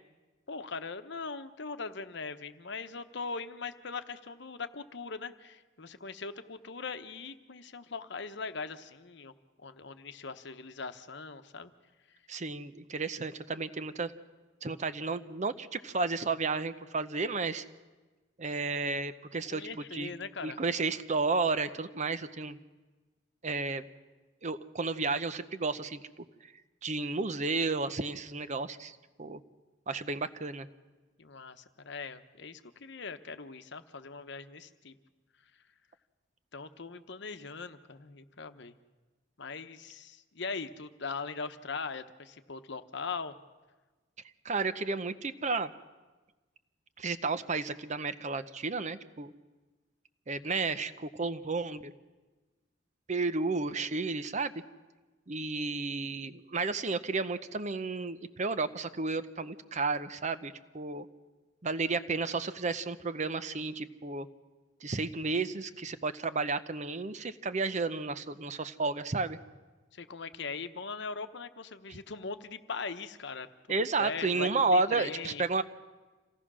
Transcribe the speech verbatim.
Pô, cara, eu não tenho vontade de ver neve, mas eu tô indo mais pela questão do, da cultura, né? De você conhecer outra cultura e conhecer uns locais legais assim, onde, onde iniciou a civilização, sabe? Sim, interessante. Eu também tenho muita muita vontade de não, não tipo fazer só viagem por fazer, mas é, por questão tipo de, Conhecer, né, de cara? conhecer a história e tudo mais. Eu tenho é, eu quando eu viajo eu sempre gosto assim, tipo, de ir em museu, assim, esses negócios, tipo, acho bem bacana. Que massa, cara. É, é isso que eu queria, quero ir, sabe? Fazer uma viagem desse tipo. Então eu tô me planejando, cara, aí pra ver. Mas e aí, tu além da Austrália, tu pensa em ir pra outro local? Cara, eu queria muito ir pra visitar os países aqui da América Latina, né? Tipo, é, México, Colômbia, Peru, Chile, sabe? E mas assim, eu queria muito também ir pra Europa, só que o euro tá muito caro, sabe? Tipo, valeria a pena só se eu fizesse um programa assim, tipo, de seis meses, que você pode trabalhar também e você ficar viajando nas, su- nas suas folgas, sabe? Sei como é que é. E bom lá na Europa, né, que você visita um monte de país, cara. Tudo Exato, perto, em vai de uma de hora, tipo, você trem. pega uma.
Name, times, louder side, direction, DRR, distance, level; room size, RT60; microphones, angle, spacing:
voice 1, 0.5-9.3 9.6-11.7 19.5-20.6 31.2-35.0 36.5-38.8 39.4-43.4 69.9-73.5 74.0-75.4, left 4 dB, 65° left, 10 dB, 1.0 m, -40 dB
voice 2, 12.3-14.1 14.6-17.7 18.4-19.6 19.9-20.1 20.4-22.6 23.4-23.8 24.4-26.2 26.8-29.4 29.9-30.7 44.4-45.7 47.0-49.3 50.3-51.9 53.1-54.5 55.3-61.1 61.6-64.3 64.8-69.4 71.9-72.0 73.7-75.6, right 3 dB, 40° right, 12 dB, 0.8 m, -32 dB
27.0 x 16.5 x 6.2 m, 1.3 s
head